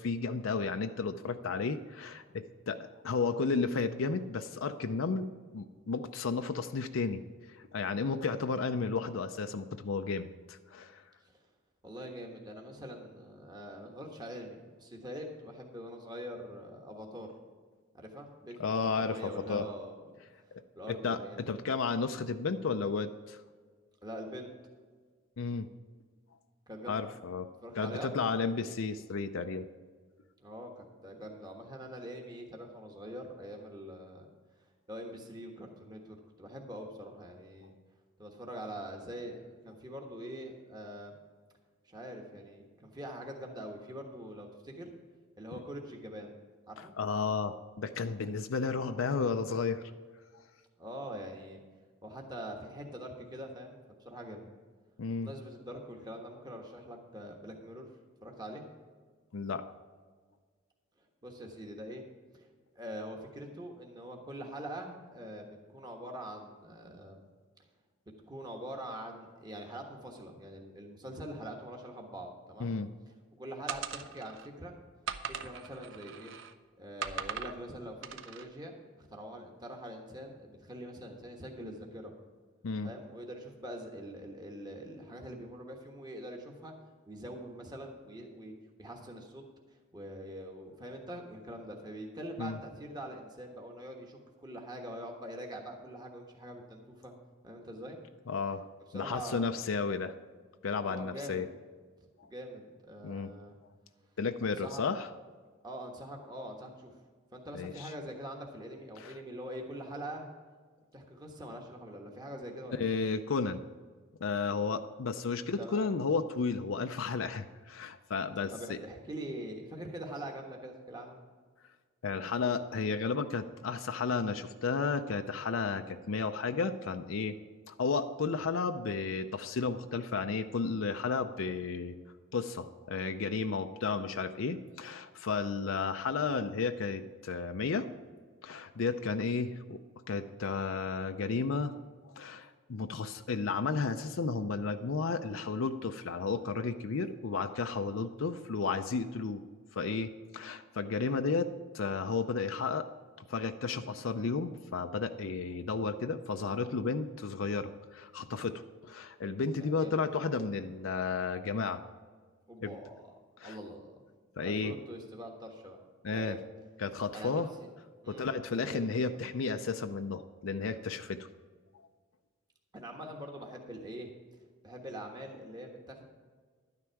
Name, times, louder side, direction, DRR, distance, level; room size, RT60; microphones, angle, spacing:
voice 1, 0.0-2.8 3.0-5.3 5.5-7.2 7.5-11.0 18.6-19.7 20.5-20.6 21.0-21.2 21.5-23.4 25.4-25.7 26.9-27.5 27.8-29.7 46.8-49.8 55.0-55.3 59.3-59.6 72.6-72.9 82.6-82.9 92.4-92.6 98.3-98.7 98.9-100.1 100.6-101.5 103.0-103.3 104.2-105.1 107.5-107.9 109.0-109.1 112.7-113.6 114.2-118.8 122.0-127.4 127.7-131.9 132.3-137.9 138.4-139.8 140.1-141.7 142.2-149.4 149.7-151.5 151.7-152.8 153.3-158.5 158.8-161.8 162.6-162.7 163.4-163.6 164.4-164.7 166.0-166.4 166.8-167.5 168.1-171.2, left 4 dB, 85° left, 8 dB, 0.5 m, -33 dB
voice 2, 11.8-17.3 17.9-20.2 20.7-21.4 24.0-24.5 26.7-27.1 27.6-28.1 30.4-34.3 34.9-36.0 36.4-37.7 38.2-41.1 41.8-44.9 45.4-46.3 46.7-46.9 50.8-51.6 52.0-54.5 55.1-57.9 58.2-58.6 61.2-62.0 62.3-62.5 62.7-67.2 68.3-72.7 73.4-74.7 75.4-76.3 76.7-82.1 82.8-86.7 87.0-88.5 88.8-89.4 89.7-97.1 97.4-98.0 98.9-99.6 100.8-101.5 102.2-103.6 104.4-104.8 105.6-107.0 107.3-110.3 110.9-112.9 115.6-116.0 118.5-121.2 159.6-160.0 162.5-163.0 163.4-164.0 164.4-165.8 166.1-166.4 167.1-167.5 168.0-168.3 168.5-168.8 172.7-174.1 174.6-176.0, equal, 20° right, 1 dB, 1.3 m, -44 dB
sound 1, 73.7-74.5 75.1-76.5 77.0-77.6 78.0-78.4, right 7 dB, 65° right, 0.6 m, -40 dB
11.5 x 9.7 x 4.6 m, 1.5 s
head